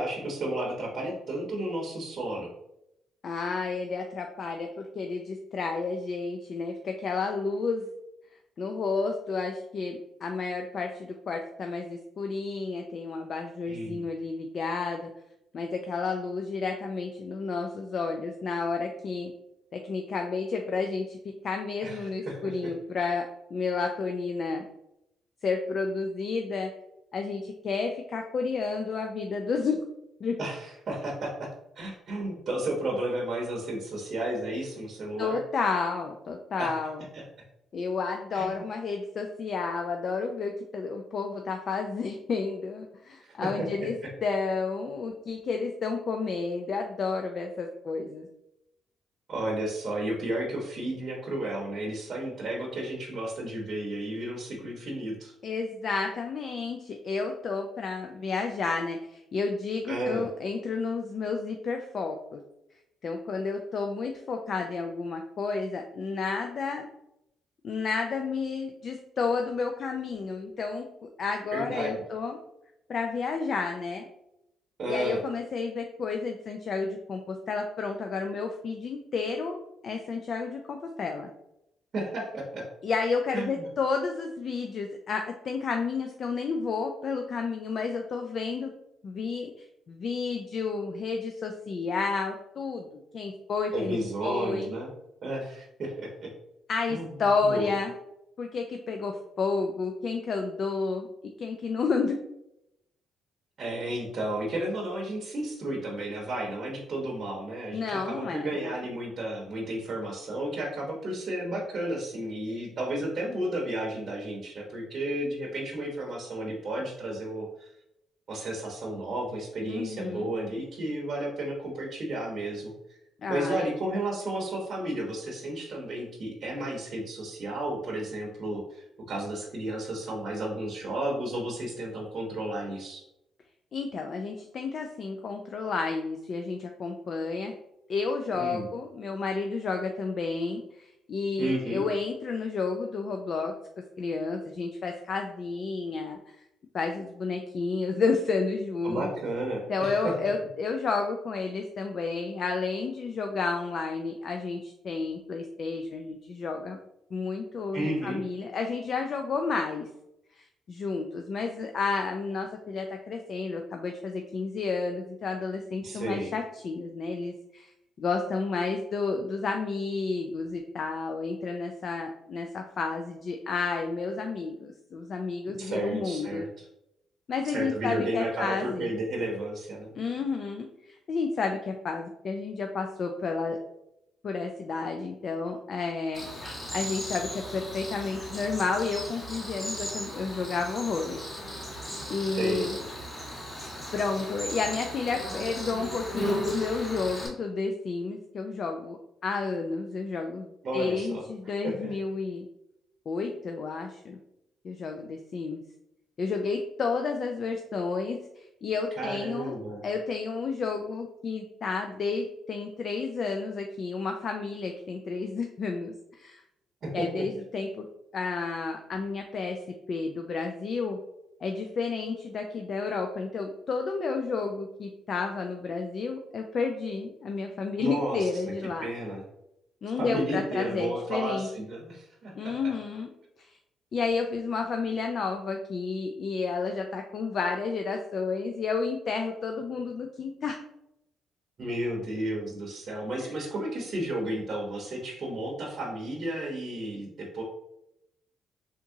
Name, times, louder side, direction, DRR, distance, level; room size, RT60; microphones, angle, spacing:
voice 1, 0.0-2.5 13.7-14.0 21.8-22.7 30.4-31.5 31.7-35.4 36.6-36.7 37.1-37.2 38.3-38.6 43.2-43.5 43.8-43.9 49.3-55.3 59.9-60.3 71.5-71.9 74.8-75.2 81.9-82.6 83.3-83.7 93.7-94.9 95.2-96.3 96.9-97.7 103.6-117.7 118.3-123.0 123.3-133.0 138.3-138.7 141.4-141.8 148.8-150.1 157.7-158.2 165.8-166.3 175.6-176.7 177.4-179.9 192.3-192.7 200.6-201.2 201.6-201.7 209.0-209.8 216.8-217.1 227.8-228.3 228.8-229.2 230.0-232.7 241.6-247.4, right 1 dB, 50° right, -1 dB, 0.8 m, -33 dB
voice 2, 3.2-7.9 8.6-15.1 15.5-19.3 19.7-21.2 21.4-24.6 25.4-26.7 27.1-29.8 30.2-30.4 35.2-37.0 37.7-43.9 44.2-48.3 55.4-62.4 63.0-66.9 67.6-70.9 71.2-72.4 72.9-74.0 74.9-81.3 82.8-88.7 89.0-94.7 96.7-97.9 98.4-101.1 101.4-102.2 107.7-108.8 119.7-120.3 123.2-123.7 133.7-137.5 137.9-143.5 144.0-146.4 146.7-149.1 149.7-156.8 157.1-159.9 160.3-176.5 177.3-178.9 180.0-183.6 184.2-191.2 192.1-192.8 193.9-199.0 199.2-202.5 203.1-204.2 204.6-205.6 206.2-209.5 209.8-216.4 216.9-217.9 218.1-219.6 219.9-221.0 221.4-228.9 229.8-231.5 232.4-233.1 233.4-233.6 233.9-240.6 243.2-243.3, left 4 dB, 55° left, 4 dB, 0.3 m, -31 dB
Cricket, 186.1-197.3, equal, 20° left, 1.2 m, -36 dB
3.5 x 2.9 x 2.7 m, 0.84 s
cardioid pair, 90°, 0 cm